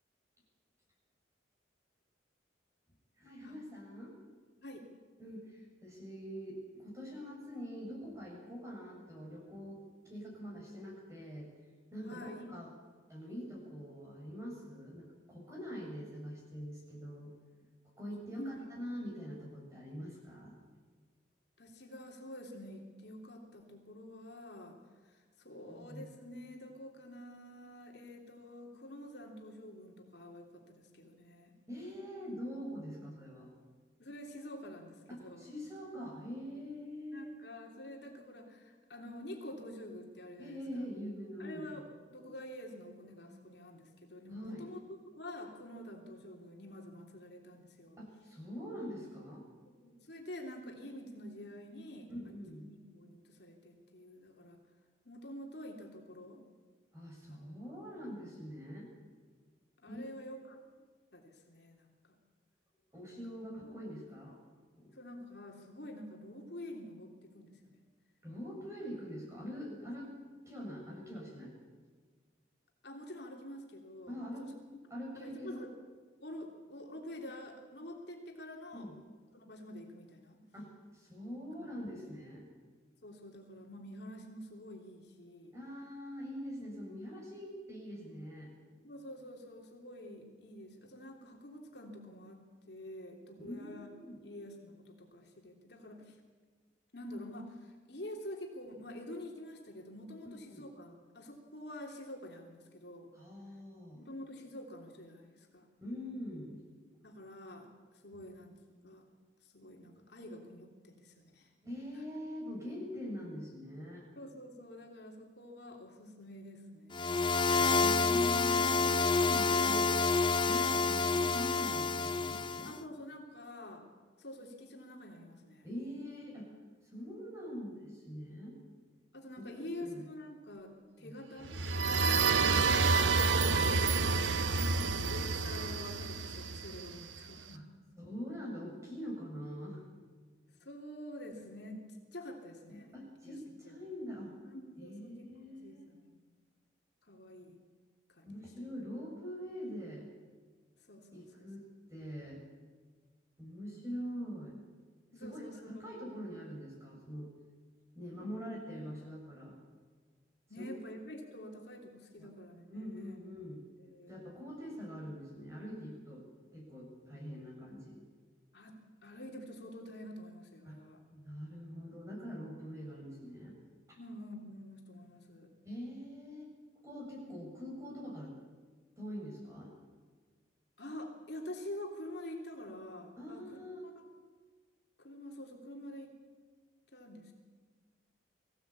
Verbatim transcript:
はい、原さん。はい。うん、私、今年の夏にどこか行こうかなと旅行計画まだしてなくて、なんかどはい。こか、あの、いいとこありますなんか国内で探してるんですけど、ここ行ってよかった国内。な、みたいなとこってありますか？私がそうですね、行ってよかったところは、そうでうん。すね、どこかな。えっと、久能山東照宮とかは良かったですけどね。えー、どこですか、それは。それは静岡なんですけあ、ど、静岡。へえ。なんか、それ、なんかほら、あの、日光東照宮ってあるじゃないですか。ええ、有名な、あれはうん。徳川家康の骨があそこにあるんですけど、でも、もはい。ともとは久能山東照宮にまず祀られたんですよ。あ、そうなんですか？それでなんか家光の時代うんうにあっちん。にこう移されてっていう、だからもともといたところ、あ、そうなんですね。あれは良かったですね、なんか。お城がかっこいいんですか？そう、なんかすごいなんかロープウェイに登っていくんですよね。ロープウェイで行くんですか？歩、歩きはない、歩きはしない。あ、もちろん歩きますけど、あ、歩、そそ歩あの、ける。まず、おロ、おロープウェイであ登ってってからの、うん。その場所まで行くみたいなあ、そうなんで感じで。すね。そうそう、だからまあ見晴らしもすごいいいし、ああ、いいですね。その見晴らしっていいですね。そうそうそうそう、すごいいいです。あとなんか博物館とかもあって、う徳川ん。家康のこととか知れて、だからなんだろう、まあ家康は結構、まあ、江戸に行きましたけど、もともと静うん。岡、あそこは静岡にあるんですけど、はあ。もともと静岡の人じゃないですか。うん。だからすごいなんつうか、すごいなんか愛がこもってんですよね。ええ、もう原点なんですね。そうそうそう、だからそこはおすすめですね。ええ、なんか敷地の中にあるんですか？あ、そうそう、なんか、そうそう、敷地の中にありますね。ええ、あ、そうなんですね。あとなんかえ、家康のうん。なんか手形が大きさがあったりすするんですよ。あ、そうなんだ、大きいのかな。そうですね。ちっちゃかったですあ、ね。家ちっちゃ康の手形。いんだ。あ、うん、そうそう、結構小さええ、い。可愛い感じでしたけど。面白い。ロープウェイでそうそうそうそ行くって、面白い。う。すごいそうそうそう。高いところにあるんですか？その、ね、守られてる場所だから。すね、やっごく、ぱエフェクトは高いとこ好きだからね。うんうんうん。じゃあやっぱ高低差があるんですね。歩いていくと結構大変な感じ。あ、歩いていくと相当大変だと思いますよ、ああ、れは。なるほど。だからロープウェイがあるんですね。うんうん、思いますと思います。ええ、ここは結構空港とかから遠いんですか？あ、いや、私は車で行ったから、あ、車、あ車、そうそう、車で行ったんです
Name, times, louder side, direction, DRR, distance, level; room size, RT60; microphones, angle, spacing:
voice 1, 3.2-4.2 5.2-11.5 11.9-12.7 13.1-17.3 18.0-20.6 25.8-26.0 31.7-33.5 35.1-37.3 40.4-41.8 44.3-44.6 48.0-49.5 52.1-52.7 56.9-58.9 59.9-60.1 62.9-64.4 64.8-64.9 68.2-70.1 70.5-71.5 74.1-74.5 74.9-75.7 78.7-79.0 80.5-82.5 85.5-88.5 93.4-94.2 100.3-100.7 103.1-104.0 105.8-106.6 111.6-114.1 117.5-119.9 120.4-122.7 125.6-126.5 126.9-128.6 129.4-130.1 131.0-131.1 133.3-134.9 137.5-137.7 138.0-139.8 142.7-144.3 144.8-145.8 148.2-150.1 151.1-152.4 153.4-154.5 155.2-157.3 157.9-159.6 160.6-160.7 162.2-162.3 162.7-163.6 164.1-166.3 166.5-168.0 170.7-170.8 171.1-173.6 173.9-174.0 175.6-176.5 176.8-178.3 179.0-179.7 183.2-183.9, equal, 15° right, -2 dB, 7.1 m, -44 dB
voice 2, 12.0-12.6 18.3-18.7 21.6-24.8 25.0-31.5 34.0-35.5 37.1-40.8 41.4-44.8 45.2-48.0 49.7-52.1 52.7-54.6 55.0-56.4 57.3-57.4 59.8-60.6 61.1-62.2 63.0-63.2 63.4-63.8 64.9-67.8 72.8-74.5 75.1-75.7 76.2-78.9 79.3-80.4 81.6-81.7 83.0-85.5 88.8-92.4 92.7-93.9 94.2-96.2 96.9-103.1 103.9-105.7 107.0-107.7 108.0-108.5 108.8-109.0 109.4-111.5 114.2-117.7 122.6-123.9 124.2-125.7 129.1-131.6 134.7-137.8 140.5-141.8 142.1-142.9 143.2-143.4 143.6-143.8 144.5-146.1 147.1-147.6 148.1-148.3 150.9-151.5 155.1-155.9 160.5-163.2 163.8-164.2 168.5-168.8 169.0-171.0 173.9-175.5 177.2-177.4 180.8-183.6 183.9-184.1 185.0-186.1 186.9-187.3, left 1 dB, 60° left, 1 dB, 3.1 m, -48 dB
sound 1, 116.9-122.7, left 4 dB, 25° left, 0.6 m, -28 dB
cinematic intro, 131.4-137.2, right 4 dB, 70° right, 0.9 m, -29 dB
23.5 x 16.0 x 8.6 m, 1.5 s
head